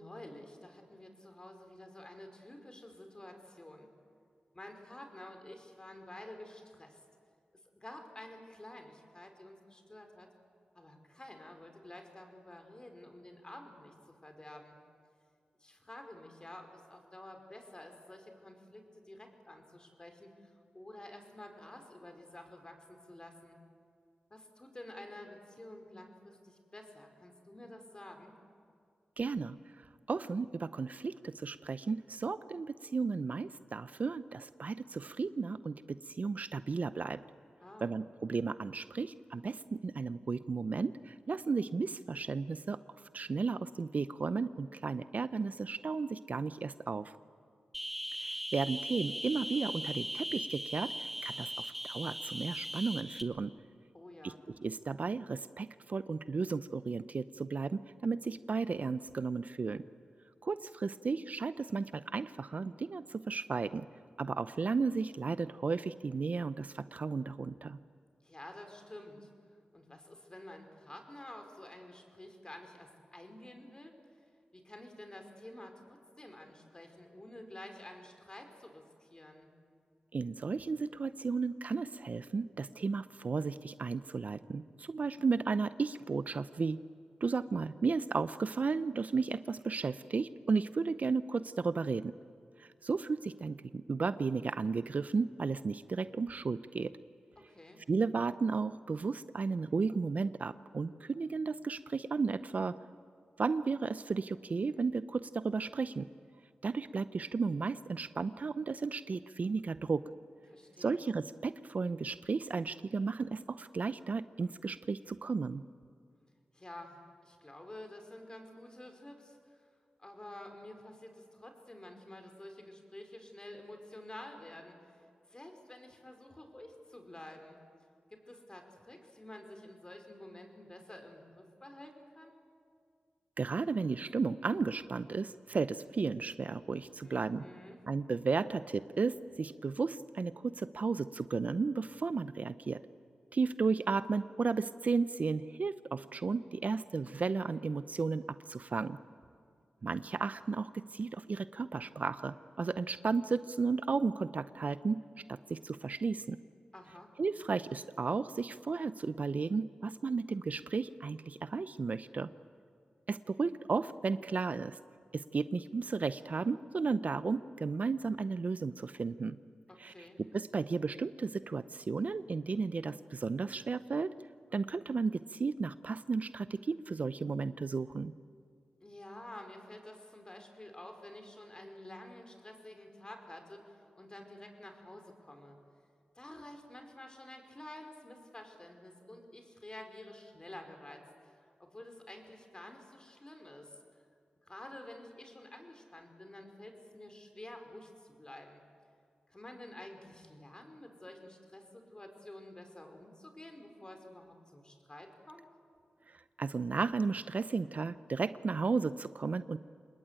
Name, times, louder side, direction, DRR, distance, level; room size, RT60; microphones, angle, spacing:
voice 1, 0.0-3.9 4.5-7.0 7.7-10.3 10.7-14.8 15.6-23.6 24.3-28.3 37.6-38.0 53.9-54.4 68.2-69.3 69.7-73.9 74.5-79.5 97.4-97.9 110.5-111.0 116.5-119.6 120.0-125.0 125.3-127.6 128.1-132.3 137.0-137.8 156.7-157.1 169.7-170.2 178.8-185.6 186.1-193.8 194.4-198.6 199.3-205.5, left 1 dB, 30° left, 4 dB, 5.0 m, -50 dB
voice 2, 29.2-29.6 30.1-37.2 37.8-42.8 43.1-47.1 48.2-53.5 54.2-54.3 54.6-59.8 60.4-63.8 64.2-67.8 80.1-86.8 87.2-92.1 92.6-96.9 97.9-102.7 103.4-106.1 106.6-110.0 110.8-115.6 133.4-137.4 137.9-142.8 143.3-149.0 149.8-155.0 155.3-156.4 157.2-162.3 163.1-164.8 165.1-169.4 169.8-169.9 170.3-174.1 174.5-178.1 206.4-209.6, right 4 dB, 60° right, 14 dB, 0.7 m, -34 dB
sound 1, 47.7-53.2, equal, 5° right, 2.0 m, -39 dB
26.5 x 20.5 x 9.0 m, 2.2 s
cardioid pair, 45°, 3 cm